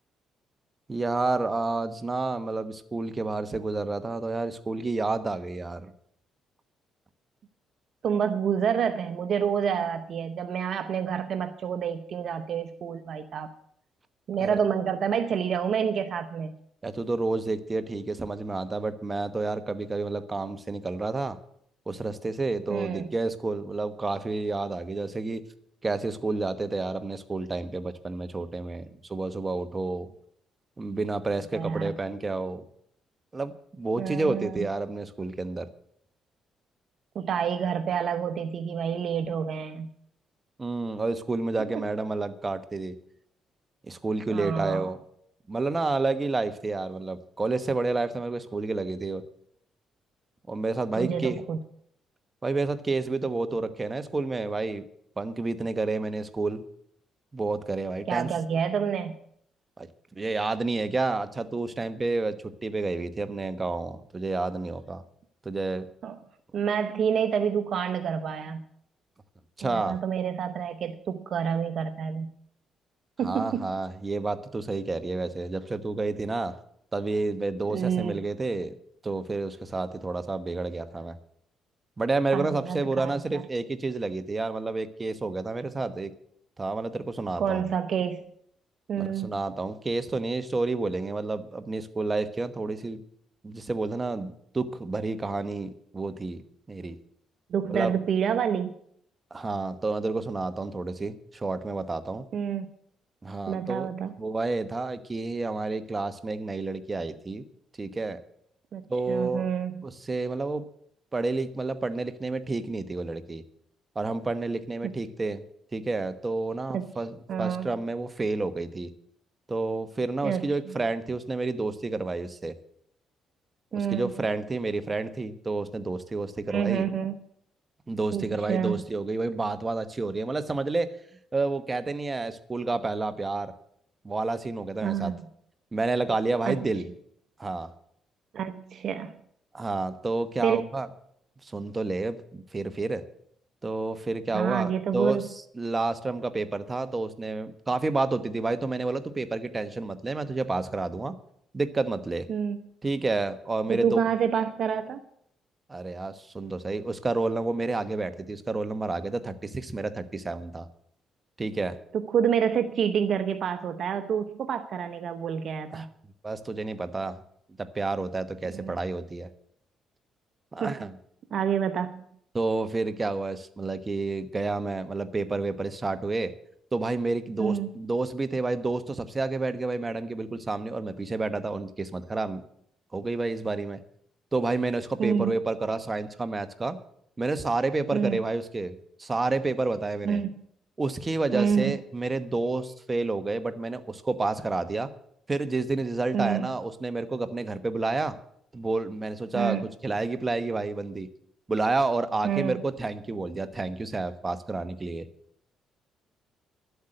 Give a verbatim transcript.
यार आज ना मतलब स्कूल के बाहर से गुजर रहा था तो यार स्कूल की याद आ गई यार। तुम बस गुजर रहते हैं, मुझे रोज याद आती है जब मैं अपने घर से बच्चों को देखती हूँ जाते हुए स्कूल। भाई साहब, मेरा तो मन करता है भाई चली जाऊं मैं इनके साथ में। यार तू तो रोज देखती है, ठीक है, समझ में आता है, बट मैं तो यार कभी कभी मतलब काम से निकल रहा था उस रास्ते से तो दिख हम्म। गया स्कूल। मतलब काफ़ी याद आ गई, जैसे कि कैसे स्कूल जाते थे यार अपने स्कूल टाइम पे, बचपन में छोटे में सुबह सुबह उठो, बिना प्रेस के कपड़े हाँ। पहन के आओ। मतलब बहुत चीज़ें होती थी हम्म। यार अपने स्कूल के अंदर। कुटाई घर पे अलग होती थी कि भाई लेट हो गए हैं। हम्म और स्कूल में जाके मैडम अलग काटती थी, स्कूल क्यों लेट आए हो। हाँ। मतलब ना अलग ही लाइफ थी यार, मतलब कॉलेज से बढ़िया लाइफ तो मेरे को स्कूल की लगी थी। और, और मेरे साथ भाई मुझे के तो खुद। भाई मेरे साथ केस भी तो बहुत हो रखे हैं ना स्कूल में भाई। बंक भी इतने करे मैंने स्कूल, बहुत करे भाई। क्या टेंथ क्या किया है तुमने? भाई तुझे याद नहीं है क्या? अच्छा तू उस टाइम पे छुट्टी पे गई हुई थी अपने गाँव, तुझे याद नहीं होगा तुझे। मैं थी नहीं तभी तू कांड कर पाया, अच्छा। वरना तो मेरे साथ रह के तो तू कर्म ही करता है। हाँ हाँ, ये बात तो तू सही कह रही है। वैसे जब से तू गई थी ना, तभी मेरे दोस्त ऐसे मिल गए हम्म। थे, तो फिर उसके साथ ही थोड़ा सा बिगड़ गया था मैं। बट यार मेरे को ना अच्छा सबसे बुरा अच्छा ना अच्छा। सिर्फ एक ही चीज़ लगी थी यार। मतलब एक केस हो गया था मेरे साथ, एक था, मतलब तेरे को सुनाता कौन हूँ। सा केस? मतलब हम्म। सुनाता हूँ, केस तो नहीं, स्टोरी बोलेंगे, मतलब अपनी स्कूल लाइफ की ना थोड़ी सी, जिससे बोलते हैं ना, दुख भरी कहानी वो थी मेरी। दुख दर्द मतलब पीड़ा वाली। हाँ, तो मैं तेरे को सुनाता हूँ, थोड़ी सी शॉर्ट में बताता हूँ। हम्म। हाँ तो बता बता। हुआ ये था कि हमारी क्लास में एक नई लड़की आई थी, ठीक है। तो अच्छा। हम्म। उससे मतलब वो पढ़े लिख मतलब पढ़ने लिखने में ठीक नहीं थी वो लड़की, और हम पढ़ने लिखने में ठीक थे, ठीक है। तो ना फर्स्ट अच्छा। फर्स्ट टर्म हाँ। में वो फेल हो गई थी। तो फिर ना उसकी जो एक अच्छा। फ्रेंड थी उसने मेरी दोस्ती करवाई उससे। उसकी जो हम्म। फ्रेंड थी मेरी फ्रेंड थी, तो उसने दोस्ती वोस्ती हम्म। करवाई। हम्म। हम्म। दोस्ती करवाई, अच्छा। दोस्ती हो गई भाई, बात बात अच्छी हो रही है, मतलब समझ ले। अ, वो कहते नहीं है स्कूल का पहला प्यार वाला सीन हो गया था मेरे साथ। हाँ। मैंने लगा लिया भाई दिल। अच्छा। हाँ। अच्छा। हाँ तो क्या फिर? हुआ, सुन तो ले। फिर फिर तो फिर क्या हाँ, हुआ, आगे तो तो बोल। लास्ट टर्म का पेपर था, तो उसने काफ़ी बात होती थी भाई, तो मैंने बोला तू पेपर की टेंशन मत ले, मैं तुझे पास करा दूंगा, दिक्कत मत ले, हम्म। ठीक है। और तो मेरे तू दो, कहाँ से पास करा था? अरे यार सुन तो सही, उसका रोल नंबर, वो मेरे आगे बैठती थी, उसका रोल नंबर आ गया था थर्टी सिक्स, मेरा थर्टी सेवन था, ठीक है। तू खुद मेरे से चीटिंग करके पास होता है और तू उसको पास कराने का बोल के आया था? बस तुझे नहीं पता, जब प्यार होता है तो कैसे हम्म। पढ़ाई होती है। आगे बता। तो फिर क्या हुआ, इस- मतलब कि गया मैं, मतलब पेपर वेपर स्टार्ट हुए। तो भाई मेरे दोस्त हम्म। दोस्त भी थे भाई, दोस्त तो सबसे आगे बैठ गए भाई, मैडम के बिल्कुल सामने, और मैं पीछे बैठा था, उनकी किस्मत खराब हो गई भाई इस बारी में। तो भाई मैंने उसका पेपर हम्म। वेपर करा, साइंस का, मैथ्स का, मैंने सारे पेपर करे हम्म। भाई उसके, सारे पेपर बताए मैंने। हम्म। उसकी वजह से हम्म। मेरे दोस्त फेल हो गए, बट मैंने उसको पास करा दिया। फिर जिस दिन रिजल्ट आया ना, हम्म। उसने मेरे को अपने घर पे बुलाया, तो बोल, मैंने सोचा हम्म। कुछ खिलाएगी पिलाएगी भाई बंदी, बुलाया और आके मेरे हम्म। को थैंक यू बोल दिया, थैंक यू साहब पास कराने के लिए।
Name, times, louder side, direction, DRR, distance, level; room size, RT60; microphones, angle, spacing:
voice 1, 0.9-5.9 14.4-14.6 16.8-21.4 21.9-25.4 25.8-30.1 30.8-32.7 33.3-35.7 40.6-42.9 43.9-45.0 45.5-49.2 50.5-51.4 52.4-54.8 55.2-56.6 57.3-58.3 59.8-59.9 60.2-65.0 65.4-65.9 69.6-70.0 73.2-76.5 76.9-78.8 79.0-81.2 82.0-86.1 86.6-87.6 89.0-93.0 93.4-97.0 97.7-97.9 99.3-102.3 103.2-103.9 104.2-107.4 107.8-108.2 108.9-109.5 109.8-110.6 111.1-113.4 113.9-115.4 115.7-118.9 119.5-122.5 123.7-126.9 127.9-130.9 131.3-133.5 134.0-135.1 135.7-136.9 137.4-137.7 139.5-140.9 141.4-143.0 143.6-145.2 145.5-151.2 151.5-152.3 152.8-154.0 155.7-160.7 161.4-161.8 165.7-165.9 166.2-167.2 167.6-169.3 170.5-171.0 172.3-176.3 176.7-182.4 182.9-183.8 184.3-186.8 187.2-190.2 190.8-194.9 195.3-198.2 198.5-199.6 199.8-201.1 201.5-205.1, right 3 dB, 25° right, 10 dB, 1.1 m, -30 dB
voice 2, 8.0-13.5 14.3-16.6 22.7-23.1 31.5-32.0 34.0-34.7 37.1-39.9 41.7-41.8 44.3-44.9 51.0-51.6 58.1-59.2 66.0-66.2 66.5-68.6 69.6-72.3 73.2-73.7 77.7-78.1 82.3-83.4 87.4-88.2 88.9-89.4 97.5-98.8 102.3-102.7 103.5-104.1 108.7-109.8 116.7-116.9 117.3-117.7 120.2-120.5 123.7-124.1 126.5-127.2 128.1-128.8 134.8-135.2 136.4-136.6 138.3-139.1 140.4-140.7 144.3-145.3 152.3-152.6 153.7-155.0 161.9-165.9 168.5-168.7 170.6-170.8 171.3-172.0 177.4-177.7 185.0-185.4 187.9-188.2 190.0-190.3 191.3-191.8 196.1-196.5 199.3-199.6 202.2-202.6, right 7 dB, 65° right, 8 dB, 0.8 m, -28 dB
11.5 x 8.1 x 7.8 m, 0.69 s
cardioid pair, 90°, 0 cm